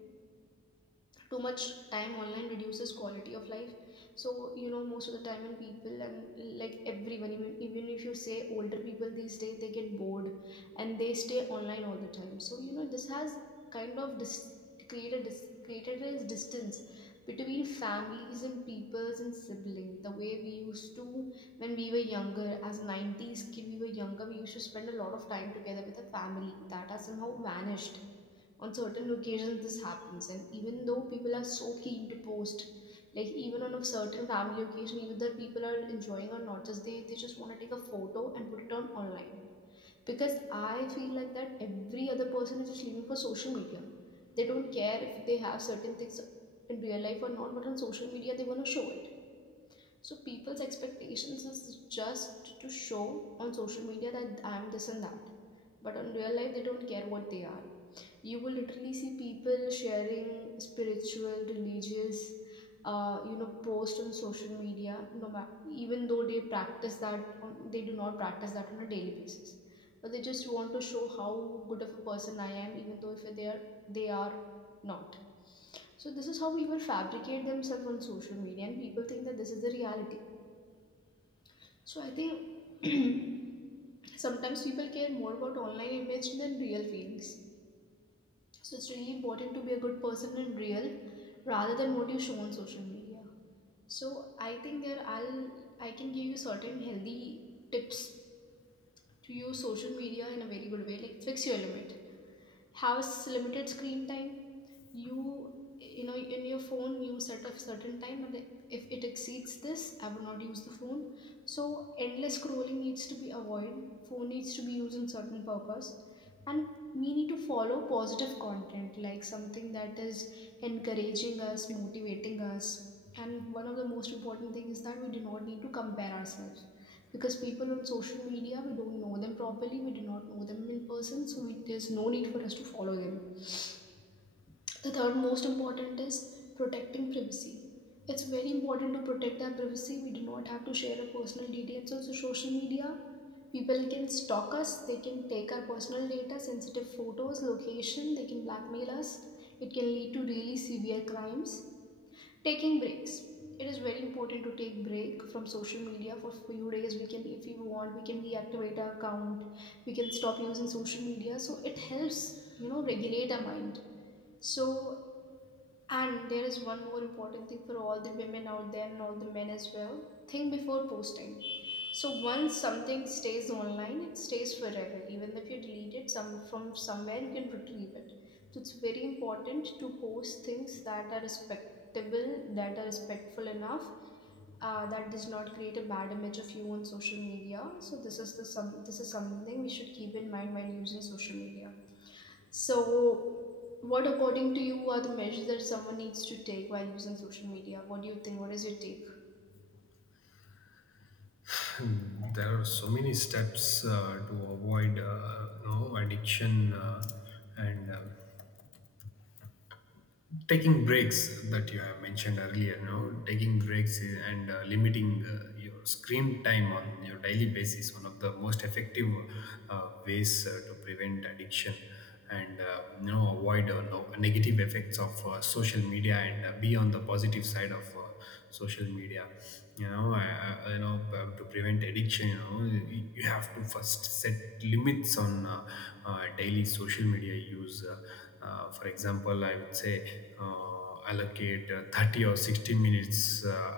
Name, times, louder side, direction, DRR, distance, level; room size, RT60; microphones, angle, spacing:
voice 1, 1.2-13.4 13.7-14.5 14.9-27.9 28.6-39.4 39.7-43.9 44.3-46.3 46.7-49.0 50.0-55.2 55.8-57.7 57.9-74.4 74.8-75.1 75.5-80.2 81.6-82.4 82.8-83.3 84.0-87.3 88.6-93.3 93.9-97.4 97.7-98.1 99.2-101.9 102.4-104.4 104.9-105.5 105.8-122.8 123.1-133.8 134.7-136.3 136.6-137.6 138.1-143.0 143.5-151.6 152.1-153.2 153.6-163.8 164.4-165.0 165.9-178.0 178.5-181.6 181.9-183.9 184.6-191.7 192.0-193.3 193.8-199.1 202.2-202.3, left 2 dB, 20° left, 5 dB, 1.5 m, -38 dB
voice 2, 201.4-208.1 209.4-209.5 210.3-243.7, left 4 dB, 65° left, 11 dB, 0.7 m, -32 dB
29.0 x 13.0 x 6.8 m, 2.1 s
head